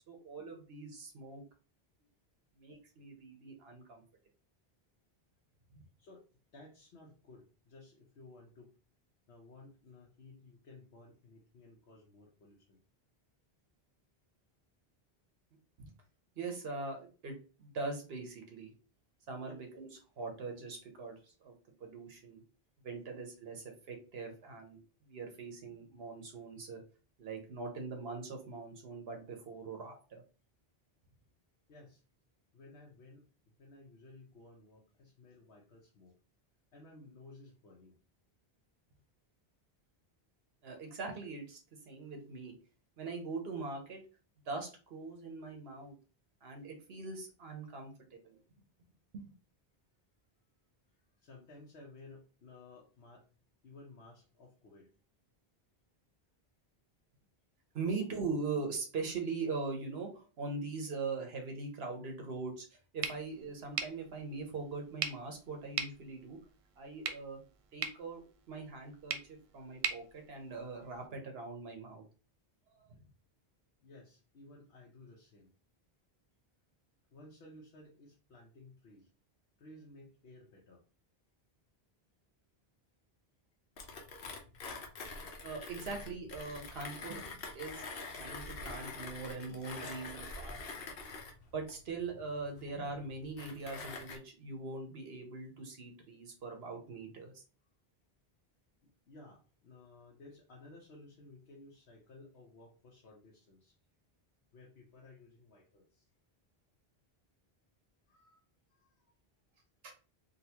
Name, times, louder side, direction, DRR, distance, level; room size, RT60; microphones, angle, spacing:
voice 1, 0.1-1.4 2.5-4.0 5.7-5.8 15.8-15.9 16.4-18.7 19.3-19.9 20.2-22.4 22.8-24.8 25.1-26.8 27.2-30.2 40.6-41.6 41.9-42.5 43.0-44.0 44.5-45.9 46.4-48.4 49.1-49.2 57.7-66.4 66.8-67.4 67.7-72.0 85.4-91.0 91.5-97.4 109.8-109.9, right 4 dB, 75° right, 3 dB, 1.2 m, -42 dB
voice 2, 6.5-8.8 9.3-12.8 19.5-19.6 31.7-32.0 32.5-36.1 36.7-38.0 50.9-53.2 53.6-54.9 73.8-75.5 77.1-79.1 79.6-80.8 98.8-103.7 104.5-106.1 108.1-108.4 108.7-109.1, left 2 dB, 90° left, -2 dB, 1.1 m, -56 dB
sound 1, 63.0-71.1, right 6 dB, 55° right, 0.4 m, -42 dB
Mechanisms, 83.8-94.2, left 3 dB, 70° left, 0.9 m, -46 dB
3.9 x 2.4 x 2.8 m, 0.36 s
omnidirectional pair, 1.0 m